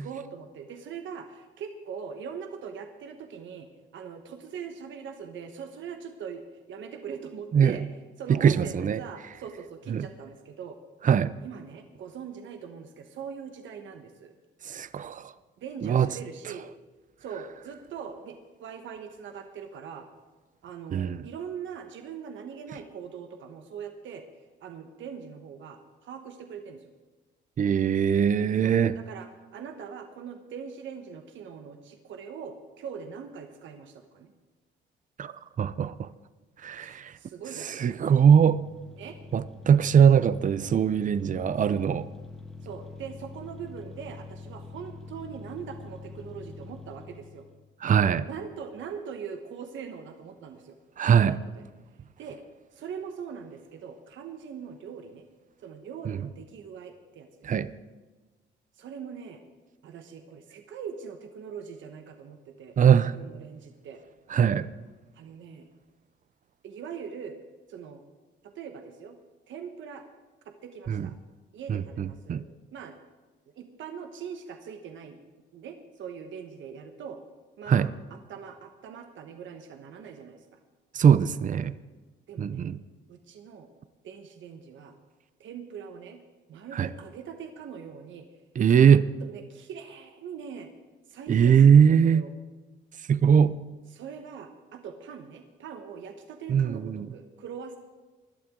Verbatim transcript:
おおと思って、でそれが結構いろんなことをやってる時にあの突然喋り出すんで、そそれはちょっとやめてくれと思っね、て、そびっくりしの音ますよね。声のやつはそうそうそう切っちゃっうん。たんですけど、はい。今ねご存知ないと思うんですけど、そういう時代なんです。すごレンい。ジうわ、ずっは滑るし、そうずっと、ね、w i f i につながってるから、あと。うのいん。ろんな自分が何気ない行動とかもそうやってあのレンジの方が把握してくれてるんですよ。そうだかええ。ら、あなたはこの電子レンジの機能のうちこれを今日で何回使いましたとかね。すごいですよすね。ごね。全く知らなかったです。そういうレンジがあるの。そうで、そこの部分で私は本当になんだこのテクノロジーと思ったわけですよ。はい。なんとなんという高性能だと思ったんですよ。はい。でそれもそうなんですけど、肝心の料理ね、その料理のうん。出来具合ってやつね、はい。それもね、私これ世界一のテクノロジーじゃないかと思ってて、アマゾンあ、のレンジって。はい。あのね、いわゆるその例えばですよ、天ぷら買ってきました、うん。家うん。で食べます。うん。うん。まあ一般のチンしかついてないね、そういうレンジでやると、まあはい。まああったまあったまったねぐらいにしかならないじゃないですか。そうですね。でもね、うんうん。うちの電子レンジは天ぷらをね、まるはい。で揚げたてかのようにパリッとええね、綺麗にね再現するんですよ、それを。ええすごそれが、あとパンね、パンを焼きたてうんうかのごとん。くクロワッ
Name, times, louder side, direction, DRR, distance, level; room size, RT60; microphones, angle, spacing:
voice 1, 0.0-7.8 8.2-10.8 11.4-14.3 15.6-16.7 17.2-20.1 20.6-24.2 24.6-26.9 28.6-34.3 36.8-37.9 38.9-39.2 41.6-41.9 42.6-47.5 47.8-48.0 48.2-50.8 51.1-51.6 52.2-52.4 52.7-55.2 55.6-57.6 58.8-59.4 59.8-64.0 65.1-65.7 66.6-67.4 67.7-68.0 68.4-69.2 69.5-70.0 70.4-71.1 71.5-72.4 72.7-73.0 73.5-75.2 75.5-77.2 77.6-80.6 82.3-82.7 83.1-83.7 84.0-84.9 85.4-86.2 86.5-88.3 89.2-90.7 91.1-92.3 93.9-97.8, right 7 dB, 75° right, 5 dB, 1.2 m, -41 dB
voice 2, 7.5-7.9 8.3-9.0 9.9-10.1 11.0-11.3 14.7-15.3 15.8-16.1 20.9-21.2 27.6-28.9 35.2-35.3 35.6-36.1 36.6-37.1 37.8-38.6 39.3-42.0 47.8-48.3 51.0-51.4 56.1-56.2 57.4-57.7 62.8-63.1 64.3-64.7 70.9-71.1 71.7-72.4 77.7-77.9 80.9-81.7 82.4-82.8 86.7-86.9 88.6-89.1 91.3-92.3 93.1-93.6 96.5-97.1, right 7 dB, 40° right, 15 dB, 0.6 m, -21 dB
sound 1, 37.7-47.6, left 3 dB, ahead, 1.7 m, -45 dB
20.5 x 12.0 x 3.8 m, 1.3 s
cardioid pair, 90°, 20 cm